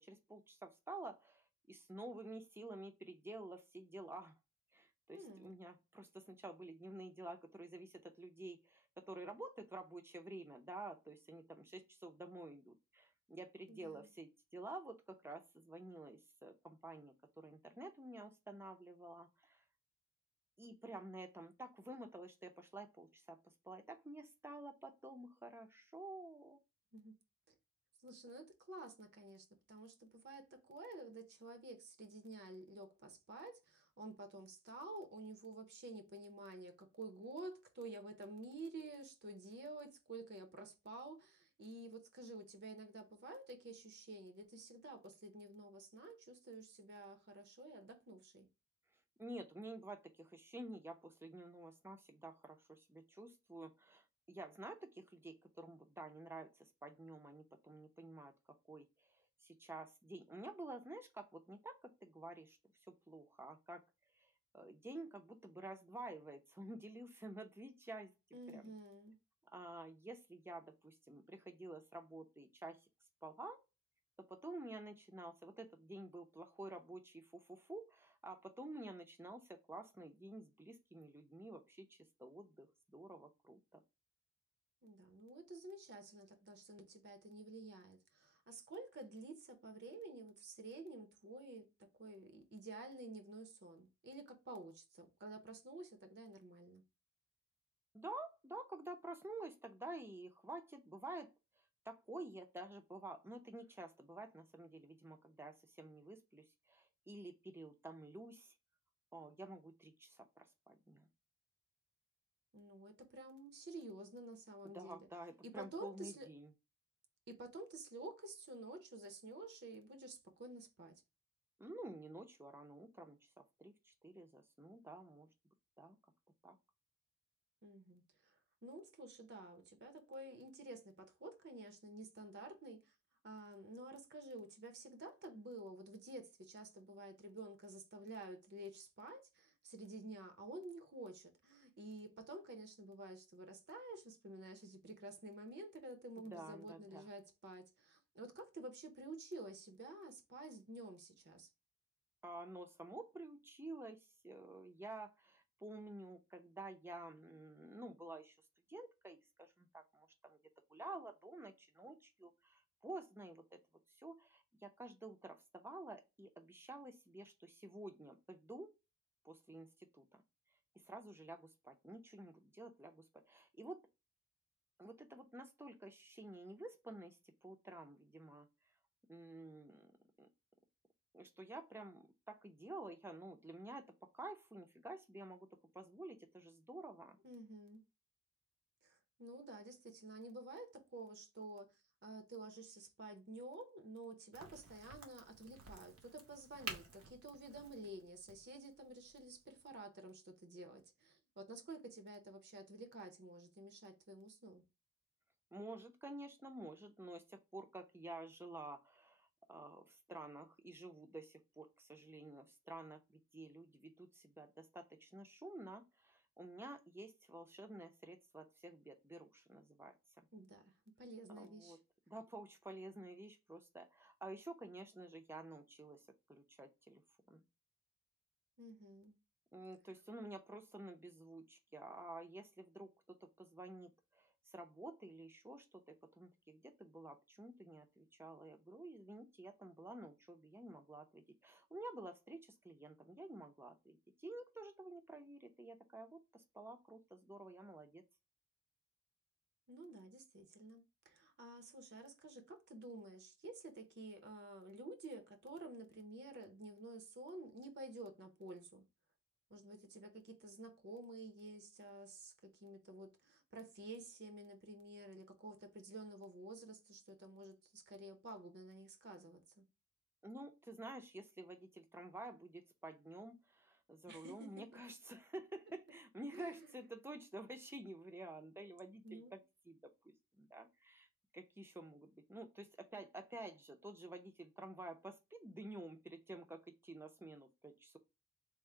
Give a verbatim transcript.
Через полчаса встала и с новыми силами переделала все дела. То есть у М. меня просто сначала были дневные дела, которые зависят от людей, которые работают в рабочее время, да, то есть они там в шесть часов домой идут. Я переделала Да. все эти дела, вот как раз созвонилась с компанией, которая интернет у меня устанавливала. И прям на этом так вымоталась, что я пошла и полчаса поспала. И так мне стало потом хорошо. Мгм. Слушай, ну это классно, конечно, потому что бывает такое, когда человек среди дня лег поспать, он потом встал, у него вообще непонимание, какой год, кто я в этом мире, что делать, сколько я проспал. И вот скажи, у тебя иногда бывают такие ощущения, или ты всегда после дневного сна чувствуешь себя хорошо и отдохнувшей? Нет, у меня не бывает таких ощущений. Я после дневного сна всегда хорошо себя чувствую. Я знаю таких людей, которым вот, да, не нравится спать днем, они потом не понимают, какой сейчас день. У меня было, знаешь, как вот не так, как ты говоришь, что все плохо, а как э, день как будто бы раздваивается, он делился на две части прям. Мгм. А, если я, допустим, приходила с работы и часик спала, то потом у меня начинался вот этот день был плохой, рабочий, фу-фу-фу, а потом у меня начинался классный день с близкими людьми, вообще чисто отдых, здорово, круто. Да, ну это замечательно тогда, что на тебя это не влияет. А сколько длится по времени вот в среднем твой такой и- идеальный дневной сон? Или как получится? Когда проснулся, тогда и нормально. Да, да, когда проснулась, тогда и хватит. Бывает такое даже бывало, но это не часто бывает, на самом деле, видимо, когда я совсем не высплюсь или переутомлюсь, а, я могу и три часа проспать днем. Ну, это прям серьезно на самом Да, деле. да, это И прям потом ты полный с, лё- день. и потом ты с легкостью ночью заснешь и будешь спокойно спать. Ну, не ночью, а рано утром, часа в три, в четыре засну, да, может быть, да, как-то так. Мгм. Ну, слушай, да, у тебя такой интересный подход, конечно, нестандартный. А, ну, а расскажи, у тебя всегда так было? Вот в детстве часто бывает, ребенка заставляют лечь спать среди дня, а он не хочет. И потом, конечно, бывает, что вырастаешь, вспоминаешь эти прекрасные моменты, когда ты мог Да, беззаботно да-да. лежать спать. Вот как ты вообще приучила себя спать днем сейчас? А оно само приучилось. Э, я помню, когда я, м, ну, была еще студенткой, скажем так, может, там где-то гуляла до ночи, ночью, поздно, и вот это вот все. Я каждое утро вставала и обещала себе, что сегодня приду после института и сразу же лягу спать. Ничего не буду делать, лягу спать. И вот вот это вот настолько ощущение невыспанности по утрам, видимо, м, что я прям так и делала. Я, ну, для меня это по кайфу, нифига себе, я могу такое позволить, это же здорово. Мгм. Ну да, действительно. А не бывает такого, что э, ты ложишься спать днем, но тебя постоянно отвлекают. Кто-то позвонит, какие-то уведомления, соседи там решили с перфоратором что-то делать. Вот насколько тебя это вообще отвлекать может и мешать твоему сну? Может, конечно, может, но с тех пор, как я жила а, в странах и живу до сих пор, к сожалению, в странах, где люди ведут себя достаточно шумно, у меня есть волшебное средство от всех бед, беруши называется. Да, А, полезная вещь. вот. Да, по очень полезная вещь просто. А еще, конечно же, я научилась отключать телефон. Мгм. М, то есть он у меня просто на беззвучке. А если вдруг кто-то позвонит с работы или еще что-то, и потом такие: "Где ты была? Почему ты не отвечала?" Я говорю: "Ой, извините, я там была на учебе, я не могла ответить. У меня была встреча с клиентом, я не могла ответить". И никто же этого не проверит. И я такая: "Вот, поспала, круто, здорово, я молодец". Ну да, действительно. А, слушай, а расскажи, как ты думаешь, есть ли такие а, люди, которым, например, дневной сон не пойдет на пользу? Может быть, у тебя какие-то знакомые есть, а, с какими-то вот профессиями, например, или какого-то определенного возраста, что это может скорее пагубно на них сказываться? Ну, ты знаешь, если водитель трамвая будет спать днем за рулем, мне кажется, мне кажется, это точно вообще не вариант, да, или водитель Ну, такси, допустим, да. Какие еще могут быть? Ну, то есть опять опять же, тот же водитель трамвая поспит днем перед тем, как идти на смену в пять часов.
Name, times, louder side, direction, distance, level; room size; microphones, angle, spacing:
voice 1, 0.0-4.3 4.7-19.6 20.6-26.6 49.2-58.9 59.4-62.6 63.1-63.8 64.2-68.1 68.5-68.7 69.5-72.8 73.2-73.6 74.3-82.7 82.9-83.8 97.9-101.3 101.9-108.5 109.1-111.1 114.7-116.5 121.6-125.3 125.8-126.0 126.4-126.6 146.2-147.1 152.2-158.4 158.7-160.4 160.7-163.6 163.9-168.7 169.2-169.7 169.9-170.2 170.8-173.8 174.8-178.5 179.1-179.9 180.2-180.3 181.1-183.9 184.1-185.5 185.7-187.2 205.5-213.0 213.3-220.3 221.3-221.8 222.1-227.0 227.3-227.4 229.5-248.0 270.2-279.4 279.7-281.1 281.3-288.0, right 2 dB, 10° right, 0.5 m, -51 dB
voice 2, 5.1-5.5 13.7-14.1 26.9-27.1 27.5-27.6 28.0-48.5 68.3-69.2 84.8-91.7 92.0-96.8 112.5-115.0 115.4-116.3 117.3-121.0 127.6-132.9 133.2-151.5 187.2-187.8 188.8-191.7 192.0-204.6 220.3-220.6 221.0-221.8 228.6-229.2 249.7-258.8 259.5-269.6 274.1-274.5 276.3-276.7 279.0-279.4, right 2 dB, 50° right, 0.7 m, -51 dB
Crack, 194.3-199.8, right 3 dB, 80° right, 0.9 m, -53 dB
3.6 x 2.0 x 4.3 m
head